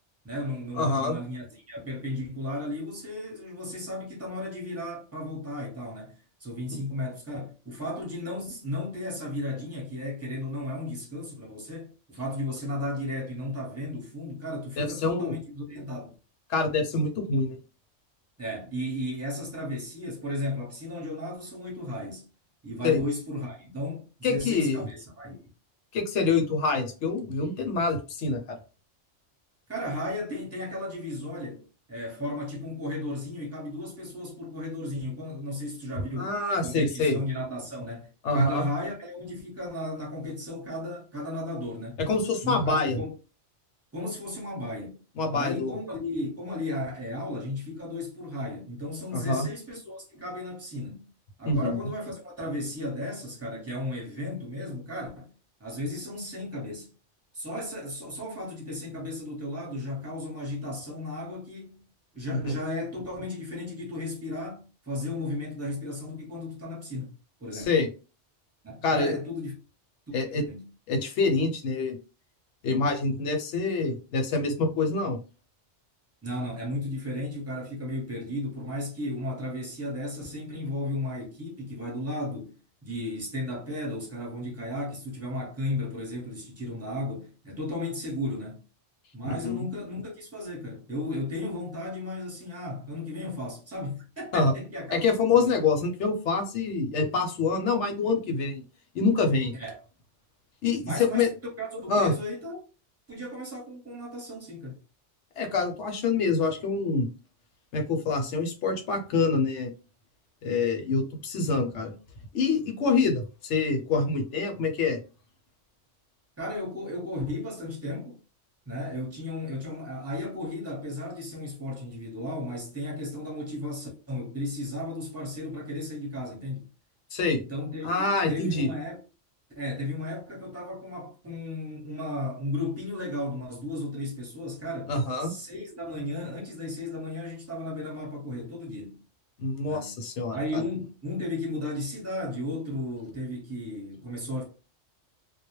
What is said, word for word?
né? Num- numa Aham. linhazinha perpendicular ali, você, você sabe que está na hora de virar para voltar e tal, né? São vinte e cinco metros. Cara, o fato de não, não ter essa viradinha, que é, querendo ou não, é um descanso para você, o fato de você nadar direto e não tá vendo o fundo, cara, tu Deve fica ser um. totalmente desorientado. Cara, deve ser muito ruim, né? É, e, e essas travessias, por exemplo, a piscina onde eu nado são oito raias, e vai Sei. dois por raia. Então, Que dezesseis que, cabeças, vai. que que seria oito raias? Porque eu, eu não tenho nada de piscina, cara. Cara, raia tem, tem aquela divisória, é, forma tipo um corredorzinho e cabe duas pessoas por corredorzinho. Quando- não sei se tu já viu Ah, sei, competição sei. de natação, né? Cada Aham. raia é onde fica na, na competição cada, cada nadador, né? É como se fosse uma No caso, baia. como, como se fosse uma baia. Uma baia Daí, do. como ali, como ali é é aula, a gente fica dois por raia. Então, são Aham. dezesseis pessoas que cabem na piscina. Agora, quando Uhum. vai fazer uma travessia dessas, cara, que é um evento mesmo, cara, às vezes são cem cabeças. Só, essa, só, só o fato de ter cem cabeças do teu lado já causa uma agitação na água que já, Uhum. já é totalmente diferente de tu respirar, fazer o movimento da respiração do que quando tu tá na piscina, por exemplo. Sei. Né? Cara, É, é é, tudo, dif- tudo é, diferente. é diferente, né? Eu imagino que não deve ser, deve ser a mesma coisa, não. Não, não, é muito diferente, o cara fica meio perdido, por mais que uma travessia dessa sempre envolve uma equipe que vai do lado de stand-up paddle, os caras vão de caiaque, se tu tiver uma cãibra, por exemplo, eles te tiram da água, é totalmente seguro, né? Mas eu Uhum. nunca, nunca quis fazer, cara. Eu, eu tenho vontade, mas assim, ah, ano que vem eu faço, sabe? Ah, E é que acaba é famoso fazendo. negócio, ano que vem eu faço e aí passa o ano, não, mas no ano que vem. E nunca vem. É. E, e você Mas, mas no come... teu caso do peso Ah, aí, tá, podia começar com, com natação, sim, cara. é, cara, eu tô achando mesmo, eu acho que é um, como é que eu vou falar assim, é um esporte bacana, né? É, e eu tô precisando, cara. E, e corrida? Você corre muito tempo? Como é que é? Cara, eu, co- eu corri bastante tempo, né? Eu tinha um, eu tinha um, aí a corrida, apesar de ser um esporte individual, mas tem a questão da motivação. Eu precisava dos parceiros para querer sair de casa, entende? Sei. Então teve, Ah, teve uma entendi. época, é, teve uma época que eu tava com, uma, com uma, um grupinho legal de umas duas ou três pessoas, cara. Aham. Seis da manhã, antes das seis da manhã, a gente tava na beira-mar para correr todo dia, né? Nossa senhora, Aí cara. um, um teve que mudar de cidade, outro teve que começou a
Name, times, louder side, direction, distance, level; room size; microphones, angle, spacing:
voice 1, 0.2-6.1 6.4-16.1 18.4-22.3 22.6-25.5 29.7-31.6 31.9-36.4 36.6-38.1 38.3-42.0 42.4-43.1 43.9-45.0 45.3-51.1 51.4-55.3 55.6-56.9 57.3-61.8 62.1-67.1 67.4-67.8 68.6-69.5 70.1-70.7 76.2-82.5 82.8-88.6 89.1-95.0 95.3-95.5 99.5-99.8 100.8-101.3 101.6-102.6 103.1-104.8 116.4-118.1 118.7-126.7 127.3-129.0 129.6-134.9 135.2-139.0 139.7-140.0 140.3-144.4, left 1 dB, 15° right, 0.8 m, -34 dB
voice 2, 0.8-1.2 6.7-6.8 14.8-15.4 16.5-17.6 22.8-23.0 24.2-24.8 25.9-28.6 36.2-37.2 38.2-38.7 42.0-43.0 45.2-45.7 49.1-49.5 51.5-51.8 62.3-62.5 67.5-67.9 68.8-69.2 70.1-70.4 70.9-72.0 72.6-75.2 89.2-89.7 94.3-94.5 94.9-98.6 98.9-99.5 100.6-101.3 101.9-102.1 105.4-107.1 107.7-109.7 110.4-111.9 112.3-115.0 127.1-127.4 127.8-128.7 134.9-135.3 139.4-140.6, left 4 dB, 75° left, 0.9 m, -26 dB
2.3 x 2.1 x 3.0 m
omnidirectional pair, 1.2 m